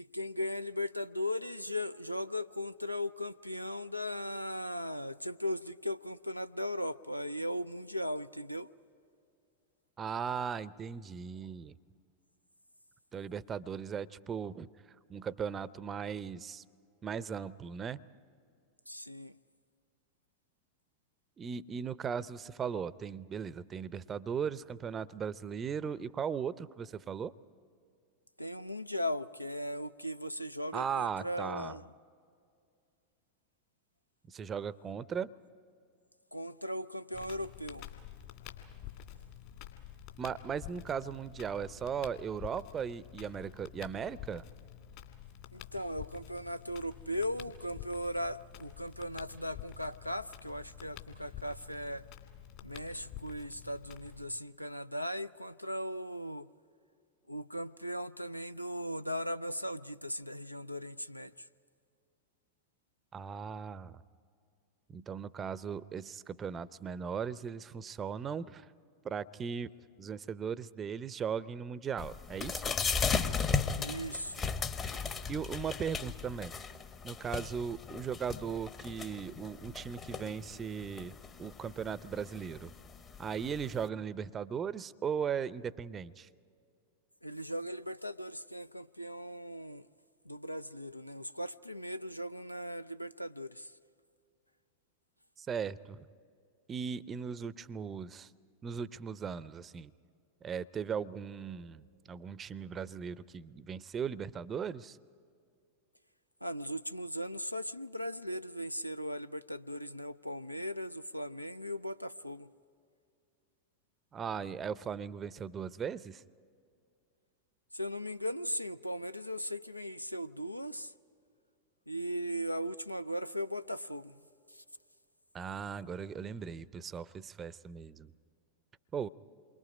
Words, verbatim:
E quem ganha a Libertadores joga contra o campeão da Champions League, que é o campeonato da Europa. Aí é o Mundial, entendeu? Ah, entendi. Então, Libertadores é tipo um campeonato mais, mais amplo, né? Sim. E, e no caso, você falou, ó, tem, beleza, tem Libertadores, Campeonato Brasileiro, e qual o outro que você falou? Tem o Mundial, que é o que você joga Ah, tá. contra, Você joga contra, contra o campeão europeu. ma- mas no caso mundial é só Europa e, e América e América? Então, é o campeonato europeu, o campeonato, o campeonato da CONCACAF, que eu acho que a CONCACAF é México e Estados Unidos, assim, Canadá, e contra o, o campeão também do, da Arábia Saudita, assim, da região do Oriente Médio. Ah, então no caso esses campeonatos menores eles funcionam para que os vencedores deles joguem no mundial, é isso? Isso. E u- uma pergunta também. No caso, o jogador que. o- Um time que vence o Campeonato Brasileiro. Aí ele joga na Libertadores ou é independente? Ele joga Libertadores, quem é campeão do brasileiro, né? Os quatro primeiros jogam na Libertadores. Certo. E, e nos últimos, nos últimos anos, assim, é, teve algum, algum time brasileiro que venceu o Libertadores? Ah, nos últimos anos só times brasileiros venceram a Libertadores, né? O Palmeiras, o Flamengo e o Botafogo. Ah, e aí o Flamengo venceu duas vezes? Se eu não me engano, sim. O Palmeiras eu sei que venceu duas e a última agora foi o Botafogo. Ah, agora eu lembrei, o pessoal fez festa mesmo. Pô,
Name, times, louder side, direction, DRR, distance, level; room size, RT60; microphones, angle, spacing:
voice 1, 0.0-8.7 18.9-19.4 28.4-31.8 36.3-37.9 45.5-52.1 52.6-56.5 57.3-61.5 73.8-74.4 87.2-89.9 90.2-93.7 106.4-112.5 117.7-120.9 121.9-124.2 124.5-124.6, equal, 90° left, 13 dB, 0.4 m, -38 dB
voice 2, 10.0-11.7 13.1-14.7 15.1-16.6 17.0-18.0 21.4-27.3 30.7-31.8 34.3-35.3 40.2-44.4 63.1-64.0 64.9-68.7 69.0-69.7 70.0-72.6 75.3-76.5 77.0-81.1 81.4-82.7 83.2-86.3 95.4-96.1 96.7-98.3 98.6-99.9 100.4-105.0 114.1-116.2 125.3-128.1 128.9-129.1, right 7 dB, 25° right, 19 dB, 0.5 m, -38 dB
Crackle, 37.1-54.2, left 10 dB, 45° left, 2.3 m, -49 dB
sound 1, 72.0-83.9, left 5 dB, 25° left, 0.9 m, -37 dB
28.5 x 23.5 x 5.0 m, 2.3 s
figure-of-eight pair, 90°, 0 cm